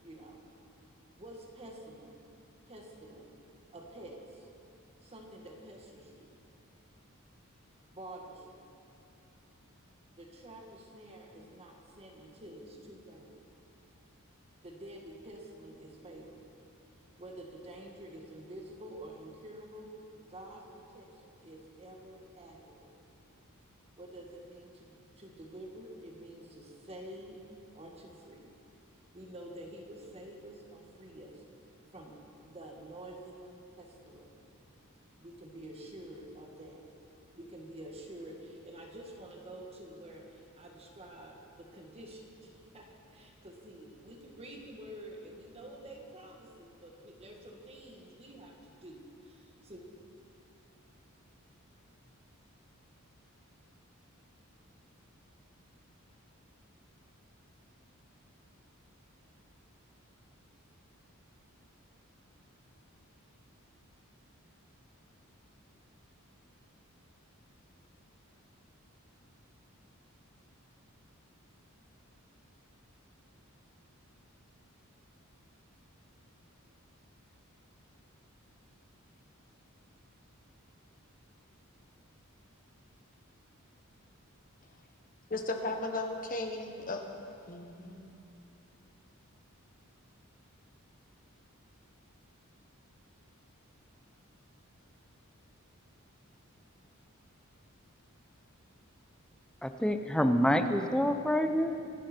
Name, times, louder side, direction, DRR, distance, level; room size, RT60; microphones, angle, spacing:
voice 1, 0.0-0.4 1.1-2.1 2.7-3.4 3.7-4.5 5.0-6.3 7.9-8.7 10.2-13.3 14.6-16.4 17.2-19.9 20.2-22.9 23.9-27.4 27.7-28.5 29.1-31.4 31.9-32.1 32.4-34.3 35.2-36.8 37.3-49.9, right 1 dB, 30° right, 0 dB, 1.8 m, -49 dB
voice 2, 85.3-87.0 87.5-88.0, left 2 dB, 40° left, 4 dB, 1.2 m, -35 dB
voice 3, 99.6-101.8, equal, 5° left, 7 dB, 0.7 m, -27 dB
25.5 x 11.5 x 4.5 m, 2.6 s
head